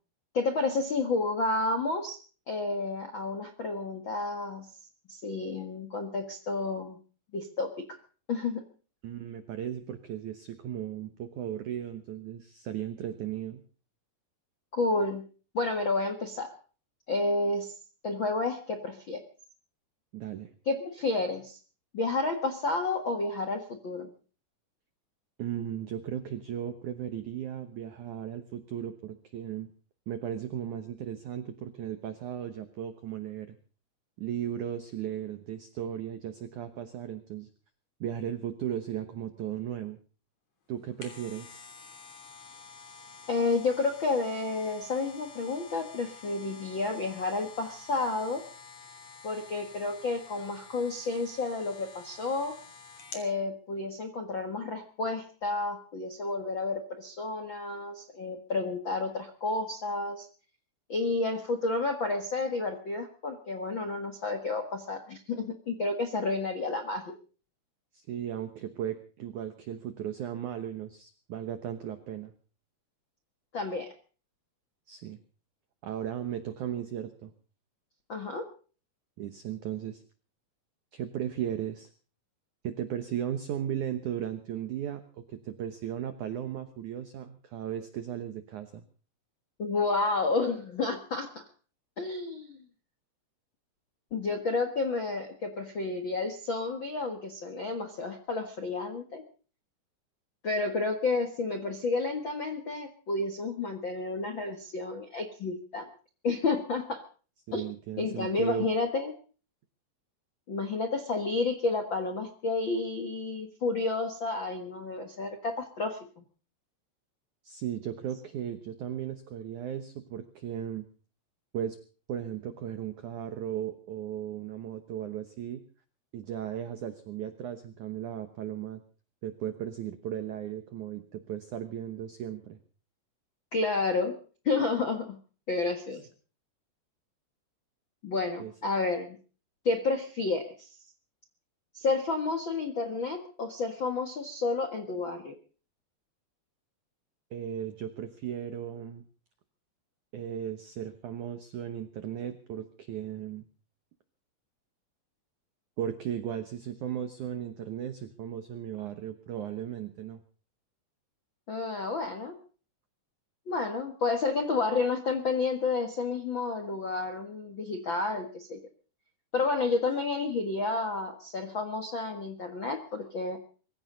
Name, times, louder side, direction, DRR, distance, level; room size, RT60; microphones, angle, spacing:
voice 1, 0.3-2.2 2.5-4.7 5.1-7.0 7.3-8.0 8.3-8.6 14.7-15.2 15.5-16.5 17.1-17.7 18.0-19.2 20.6-21.6 21.9-24.1 43.3-48.4 49.2-52.5 53.1-60.2 60.9-67.1 73.5-73.9 78.1-78.5 89.6-91.4 92.0-92.6 94.1-99.2 100.4-105.9 106.2-107.0 107.5-107.6 108.0-109.1 110.5-116.2 133.5-134.2 134.4-135.2 135.5-136.1 138.0-139.2 139.6-140.7 141.7-145.3 161.5-162.3 163.5-168.6 169.3-173.4, left 3 dB, 75° left, 5 dB, 1.1 m, -30 dB
voice 2, 9.0-13.6 20.1-20.5 25.4-29.7 30.1-33.6 34.2-37.5 38.0-40.0 40.7-41.6 67.9-72.3 74.9-75.2 75.8-77.3 79.2-80.0 80.9-81.9 82.6-88.8 107.5-108.7 117.4-120.8 121.5-121.8 122.1-125.6 126.1-128.8 129.2-132.6 138.4-138.5 147.3-149.0 150.1-153.4 155.8-160.2, right 10 dB, 70° right, 9 dB, 1.8 m, -36 dB
sound 1, 40.7-53.3 53.8-53.9, left 5 dB, 40° left, 3.9 m, -49 dB
23.5 x 15.5 x 3.9 m, 0.39 s
omnidirectional pair, 5.1 m